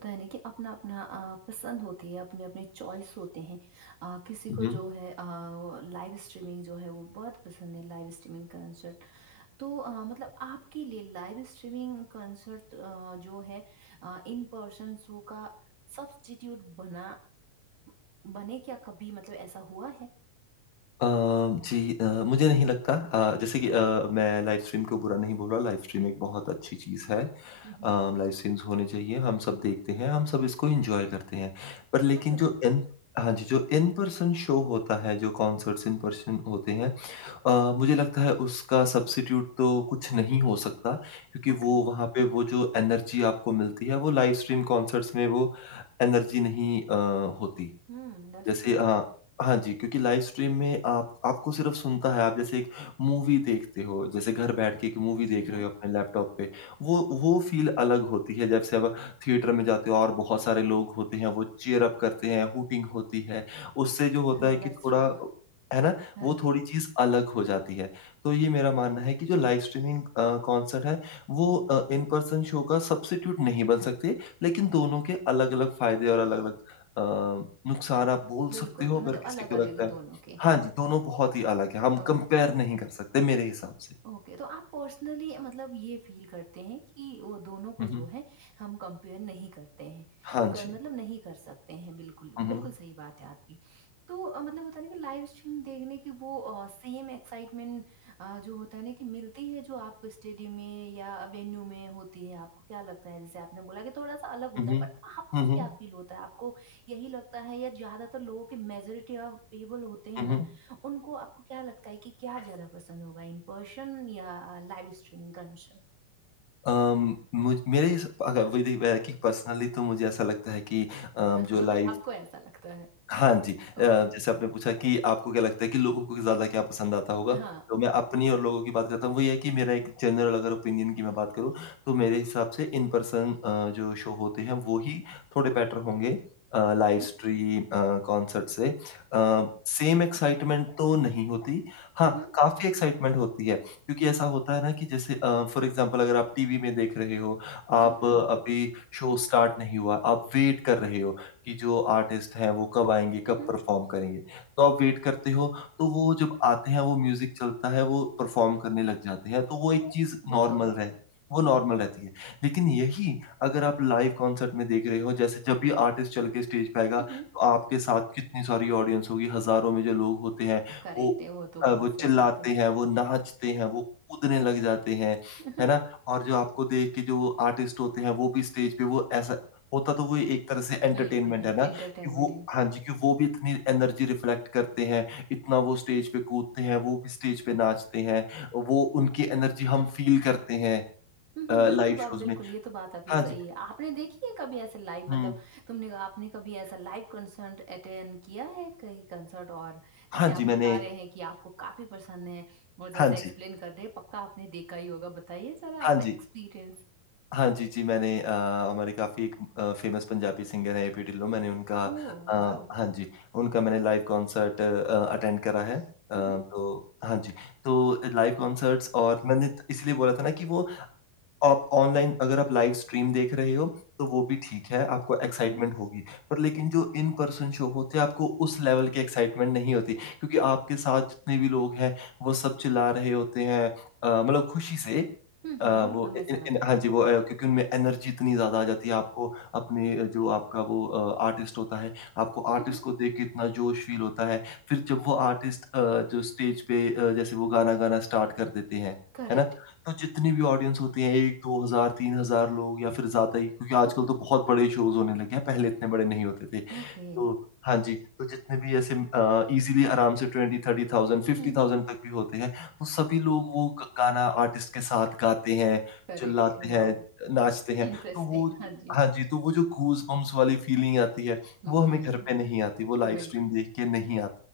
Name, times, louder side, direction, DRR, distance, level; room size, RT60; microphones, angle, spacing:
voice 1, 0.0-15.5 15.9-17.2 18.2-20.1 27.6-27.9 32.3-32.6 41.7-41.9 47.9-48.8 55.2-55.7 64.4-65.2 66.2-66.5 78.5-80.4 82.0-82.2 84.0-105.2 105.6-115.8 121.3-122.9 123.8-124.1 127.3-127.6 136.9-137.1 142.0-142.3 147.8-148.2 153.3-153.5 160.2-160.8 167.0-167.3 170.8-172.5 175.4-175.7 180.8-182.5 191.4-206.1 206.4-206.7 211.8-212.8 216.2-216.4 225.2-225.7 235.4-236.9 242.5-242.8 249.1-249.4 252.9-253.0 254.0-254.1 256.7-257.3 261.4-261.6 266.1-267.0 267.8-269.0 271.6-272.3 273.0-273.3, right 7 dB, 75° right, 1 dB, 3.9 m, -40 dB
voice 2, 21.0-32.8 33.2-47.7 48.5-49.0 49.4-64.6 64.8-65.3 65.7-76.6 77.0-79.2 79.5-79.9 80.4-82.9 83.1-83.7 87.8-88.0 90.2-90.5 92.4-92.7 104.6-104.9 105.3-105.7 110.2-110.5 116.6-121.9 123.1-127.4 127.7-136.2 136.5-160.9 161.3-167.0 167.4-171.1 171.6-173.8 174.2-175.8 176.1-179.4 179.7-190.8 191.5-192.0 192.2-192.4 193.1-193.3 195.1-195.3 200.1-200.8 202.9-203.3 205.8-206.1 207.3-209.3 209.6-211.9 212.3-215.8 216.1-220.9 221.4-223.7 224.0-235.1 235.6-249.0 249.3-249.5 249.9-257.4 257.6-258.0 258.3-267.9 268.2-268.5 268.9-271.4 271.7-274.3, left 7 dB, 70° left, 7 dB, 3.0 m, -26 dB
28.0 x 13.5 x 2.7 m, 0.40 s
omnidirectional pair, 4.0 m